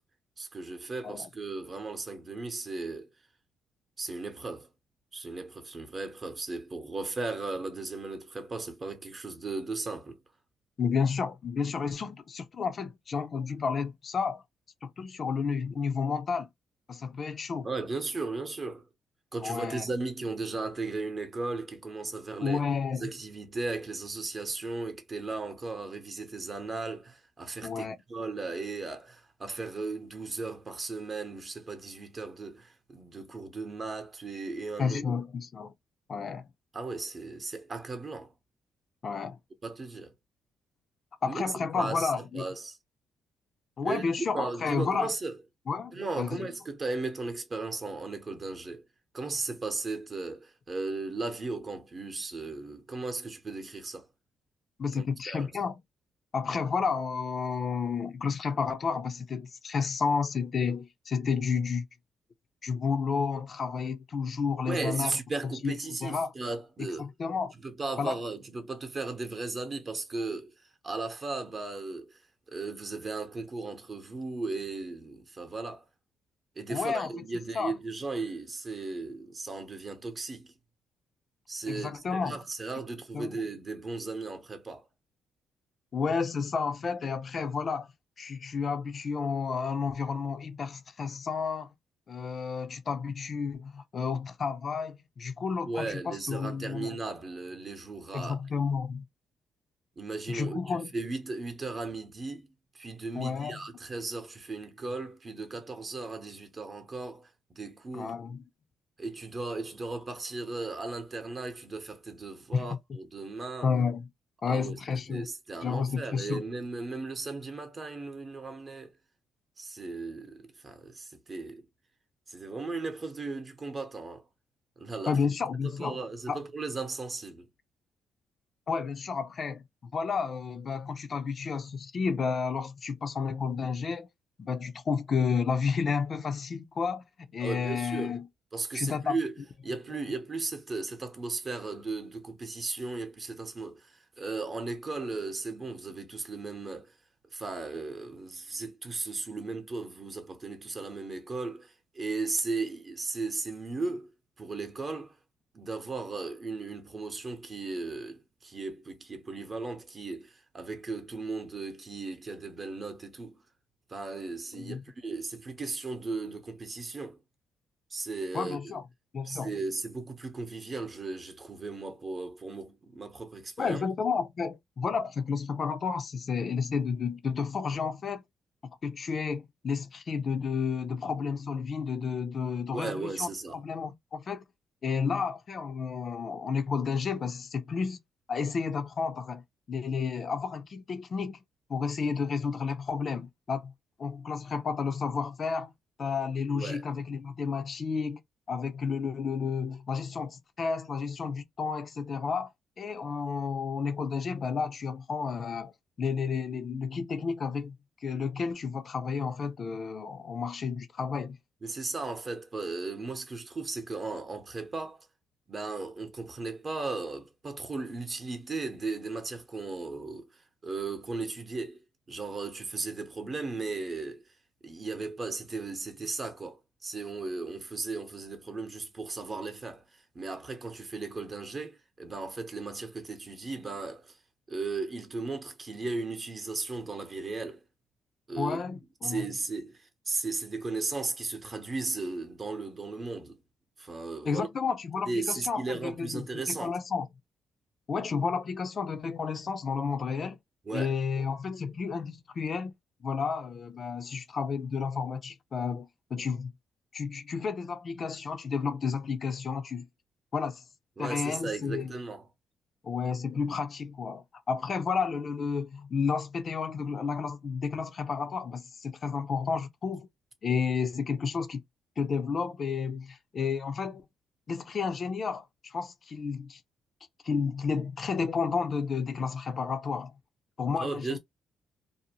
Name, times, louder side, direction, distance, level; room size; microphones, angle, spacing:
voice 1, 0.4-3.1 4.0-4.7 5.1-10.2 17.6-18.8 19.3-22.6 23.0-35.0 36.7-38.3 39.6-40.1 41.3-41.4 41.7-42.8 43.8-45.3 45.9-48.8 49.1-54.1 54.9-55.5 64.7-67.1 67.6-70.5 70.8-72.2 72.5-75.9 76.6-80.5 81.5-84.9 95.7-98.4 100.0-102.5 102.7-108.2 109.0-113.7 114.5-114.8 115.1-118.9 119.6-121.6 122.3-124.2 124.8-125.2 125.6-127.5 137.4-138.2 138.5-139.3 139.6-146.9 147.3-154.1 154.4-155.1 155.5-163.4 163.9-167.2 167.9-168.6 169.3-173.9 182.7-183.6 196.5-196.8 211.6-215.1 215.5-221.8 222.1-224.2 224.6-234.2 234.5-237.6 238.3-238.6 239.0-243.4 243.8-244.5 245.1-246.8 250.6-250.9 261.0-262.3 280.7-281.2, right 3 dB, 35° right, 0.8 m, -36 dB
voice 2, 10.8-14.4 14.8-16.5 16.9-17.7 19.4-19.9 22.4-23.1 27.6-28.0 34.8-35.7 36.1-36.5 39.0-39.4 41.2-42.5 43.8-45.1 45.7-46.5 54.8-55.8 56.3-61.9 62.6-65.2 65.6-65.8 66.0-66.3 66.8-67.5 68.0-68.2 76.7-77.1 77.5-77.7 81.7-82.4 83.1-83.3 85.9-87.9 88.2-91.7 92.1-97.0 98.1-99.0 100.3-100.9 103.2-103.6 107.9-108.4 112.5-112.7 113.6-114.0 114.4-115.3 115.6-116.4 125.1-126.0 126.3-126.4 128.7-129.6 129.9-134.1 134.4-138.3 138.7-139.2 139.9-140.0 164.5-164.8 168.3-168.9 169.1-169.5 173.6-178.2 178.8-184.4 184.8-188.0 188.3-189.4 189.7-191.4 191.7-193.7 194.0-195.7 196.0-198.2 198.5-202.5 202.8-205.7 206.0-207.8 208.0-211.4 238.4-239.2 244.2-247.1 247.9-250.4 250.7-252.7 253.0-256.5 256.9-259.9 260.3-260.6 261.0-261.9 262.8-270.1 270.4-271.6 272.0-274.0 274.5-276.6 277.2-280.1 280.6-281.2, left 5 dB, 45° left, 0.5 m, -31 dB
2.6 x 2.0 x 2.8 m
cardioid pair, 90°, 0 cm